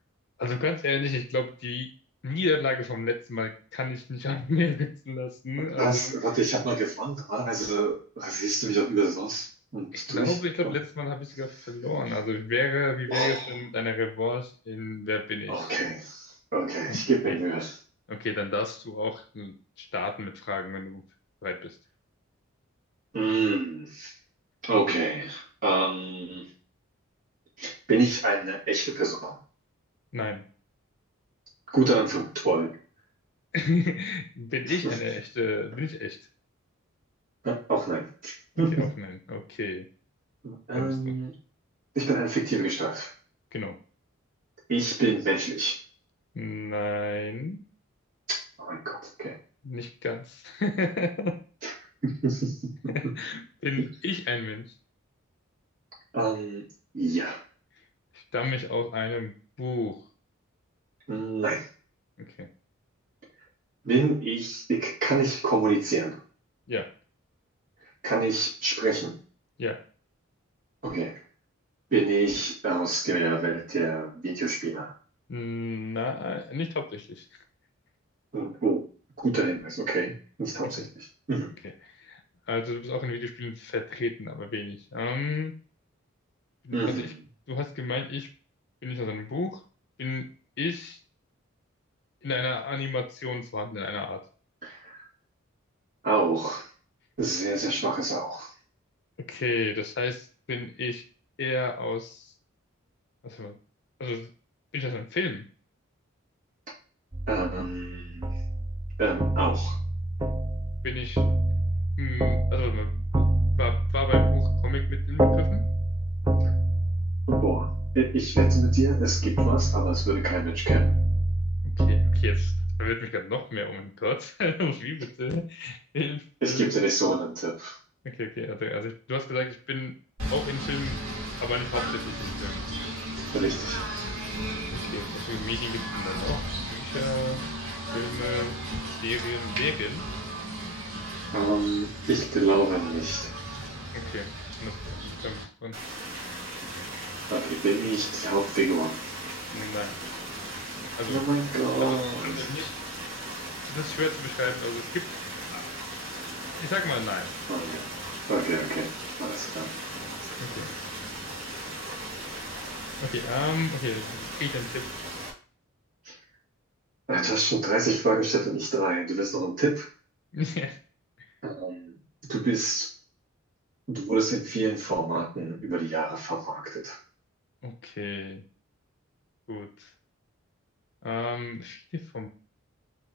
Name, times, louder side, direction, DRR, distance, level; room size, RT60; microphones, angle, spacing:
voice 1, 0.4-1.9 2.2-6.1 9.9-15.7 16.9-17.0 17.3-17.4 18.1-21.0 21.4-21.8 30.1-30.4 33.5-36.2 38.8-39.9 40.7-41.1 43.5-43.8 46.3-47.6 49.6-51.3 52.9-54.7 58.1-59.3 59.6-60.0 62.2-62.5 66.7-66.9 69.6-69.8 75.3-77.2 80.8-80.9 82.0-82.2 82.5-85.5 86.6-87.1 87.5-88.3 88.8-89.6 90.0-90.3 90.6-91.0 92.2-94.2 99.3-101.0 101.4-102.3 103.2-103.6 104.0-104.3 104.7-105.5 110.8-111.3 112.0-113.3 113.6-115.6 121.8-122.5 122.8-126.8 128.0-129.9 130.3-131.0 131.4-132.6 134.7-136.4 136.7-137.4 137.9-138.5 139.0-140.0 143.9-144.3 144.6-144.8 145.2-145.8 149.5-150.0 151.0-151.2 151.8-152.8 153.7-155.1 155.5-155.8 156.6-157.3 160.4-160.7 163.0-164.9 170.3-170.8 177.6-178.4 179.5-179.9 181.0-182.3, left 3 dB, 50° left, 7 dB, 0.5 m, -31 dB
voice 2, 5.8-9.5 9.7-10.4 10.6-10.7 13.1-13.5 15.5-17.7 23.1-24.1 24.7-26.5 27.6-29.4 31.7-32.7 34.7-35.0 37.4-38.8 40.4-41.3 41.9-43.1 44.7-45.8 48.3-49.4 51.6-51.7 52.0-52.5 56.1-56.6 56.9-57.4 61.1-61.6 63.8-66.2 68.0-69.2 70.8-71.2 71.9-74.9 78.3-78.8 79.2-81.5 86.7-87.1 94.6-95.0 96.0-96.7 97.2-98.5 107.3-108.3 109.0-109.7 117.3-117.7 117.9-120.9 126.4-127.8 133.3-133.8 141.3-143.3 147.3-149.1 151.1-152.5 157.5-157.8 158.3-158.9 159.2-159.7 160.4-160.9 166.0-166.2 167.1-169.9 171.4-171.9 172.3-172.9 173.9-177.0, right 3 dB, 40° right, -5 dB, 1.7 m, -27 dB
sound 1, 107.1-122.9, right 1 dB, 15° right, 0.3 m, -25 dB
Singing / Bird, 130.2-145.4, right 1 dB, 80° right, 1.4 m, -35 dB
sound 2, 145.7-165.3, right 1 dB, 60° right, 1.3 m, -37 dB
4.0 x 2.6 x 3.9 m, 0.38 s
head